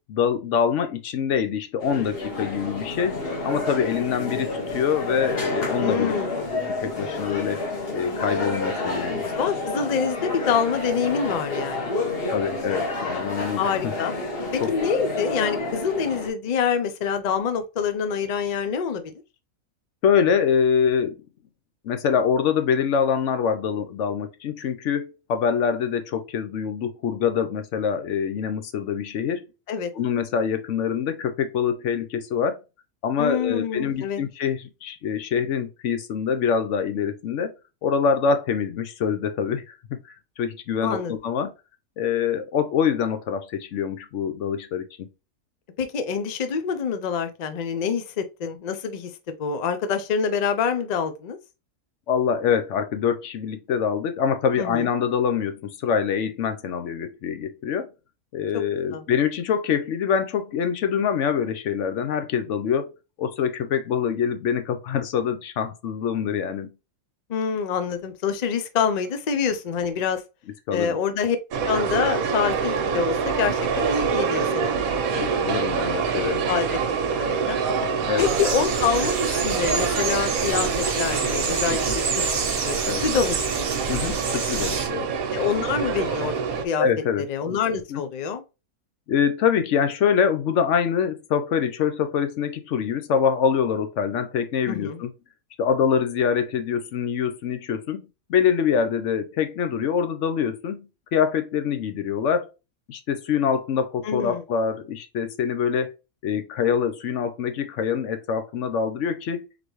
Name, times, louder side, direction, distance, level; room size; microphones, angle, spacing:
voice 1, 0.1-7.6 7.9-9.2 12.3-13.9 14.6-14.7 20.0-21.2 21.8-29.4 29.9-32.6 33.0-37.5 37.8-41.5 42.0-45.1 52.1-57.9 58.3-66.7 70.7-71.0 75.2-76.5 78.1-78.3 82.8-83.0 83.9-85.1 86.8-87.3 87.9-88.0 89.1-95.1 95.6-102.5 102.9-105.9 106.2-109.4, left 7 dB, 65° left, 0.9 m, -25 dB
sound 1, 1.8-16.3, left 2 dB, 45° left, 1.3 m, -29 dB
voice 2, 5.8-6.3 9.2-11.9 13.6-14.1 14.5-19.2 29.7-29.9 33.2-34.2 40.8-41.5 45.8-49.1 49.4-51.4 54.6-54.9 58.9-59.0 67.3-70.2 70.7-71.4 71.6-74.8 75.1-75.8 76.5-76.8 77.2-77.6 78.2-82.2 82.6-83.9 85.3-86.9 87.3-88.4 94.7-95.0 104.0-104.4, left 6 dB, 90° left, 0.3 m, -26 dB
sound 2, 71.5-86.6, right 6 dB, 85° right, 1.2 m, -26 dB
sound 3, 78.2-84.9, right 5 dB, 50° right, 1.0 m, -28 dB
4.0 x 3.3 x 3.0 m
omnidirectional pair, 1.5 m